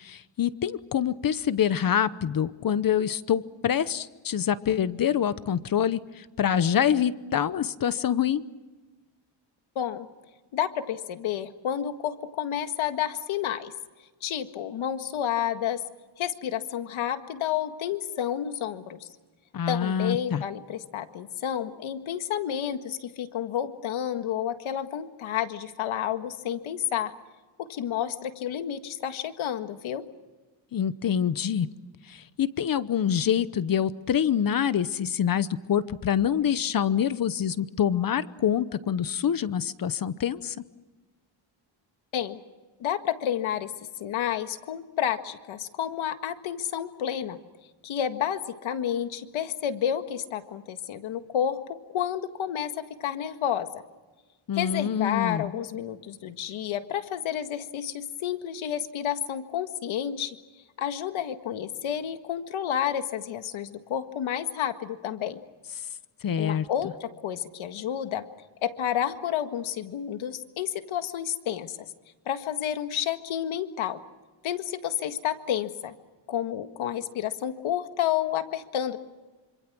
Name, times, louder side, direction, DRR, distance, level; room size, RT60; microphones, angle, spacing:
voice 1, 0.0-8.4 19.5-20.4 30.7-31.7 32.1-40.6 54.5-55.5 66.2-66.7, left 9 dB, 45° left, 15 dB, 0.9 m, -26 dB
voice 2, 9.8-10.1 10.5-13.7 14.2-15.8 16.2-19.1 19.7-27.1 27.6-30.1 42.1-42.4 42.8-43.7 44.0-47.4 47.8-53.7 54.6-60.4 60.8-65.4 66.4-68.2 68.6-71.8 72.3-74.0 74.4-75.9 76.3-79.0, left 10 dB, 85° left, 8 dB, 1.8 m, -30 dB
27.0 x 26.0 x 6.2 m, 1.3 s
cardioid pair, 135°, 47 cm